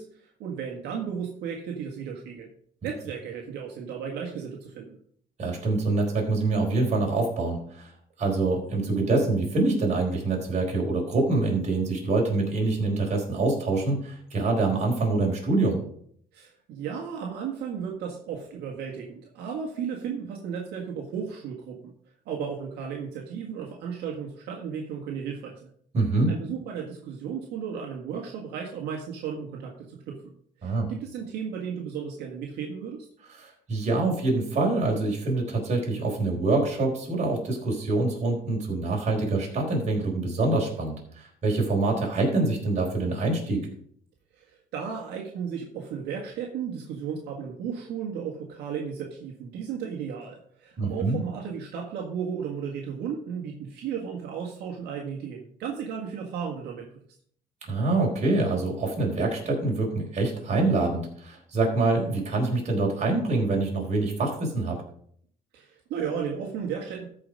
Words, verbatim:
und wählen dann bewusst Projekte, die das widerspiegeln. Netzwerke helfen dir außerdem dabei, Gleichgesinnte zu finden. Ja, stimmt, so ein Netzwerk muss ich mir auf jeden Fall noch aufbauen. Also im Zuge dessen, wie finde ich denn eigentlich Netzwerke oder Gruppen, in denen sich Leute mit ähnlichen Interessen austauschen, gerade am Anfang oder im Studium? Ja, am Anfang wirkt das oft überwältigend, aber viele finden passende Netzwerke über Hochschulgruppen. Aber auch lokale Initiativen oder Veranstaltungen zur Stadtentwicklung können dir hilfreich sein. Ein Mhm. Besuch bei einer Diskussionsrunde oder einem Workshop reicht auch meistens schon, um Kontakte zu knüpfen. Ah. Gibt es denn Themen, bei denen du besonders gerne mitreden würdest? Ja, auf jeden Fall. Also ich finde tatsächlich offene Workshops oder auch Diskussionsrunden zu nachhaltiger Stadtentwicklung besonders spannend. Welche Formate eignen sich denn da für den Einstieg? Da eignen sich offene Werkstätten, Diskussionsabende in Hochschulen oder auch lokale Initiativen. Die sind da ideal. Aber auch Mhm. Formate wie Stadtlabore oder moderierte Runden bieten viel Raum für Austausch und eigene Ideen. Ganz egal, wie viel Erfahrung du damit bringst. Ah, okay. Also offene Werkstätten wirken echt einladend. Sag mal, wie kann ich mich denn dort einbringen, wenn ich noch wenig Fachwissen habe? Naja, in den offenen Werkstätten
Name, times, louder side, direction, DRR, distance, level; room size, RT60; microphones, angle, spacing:
voice 1, 0.0-2.5 2.8-5.0 16.3-21.9 22.3-25.7 26.3-30.2 30.6-33.1 44.3-56.8 65.5-67.1, right 7 dB, 80° right, -1 dB, 1.8 m, -34 dB
voice 2, 5.4-7.9 8.2-15.8 25.9-26.3 30.6-30.9 33.4-43.7 50.8-51.2 57.7-64.8, right 2 dB, 40° right, -1 dB, 4.2 m, -25 dB
13.5 x 5.0 x 5.2 m, 0.62 s
cardioid pair, 110°, 17 cm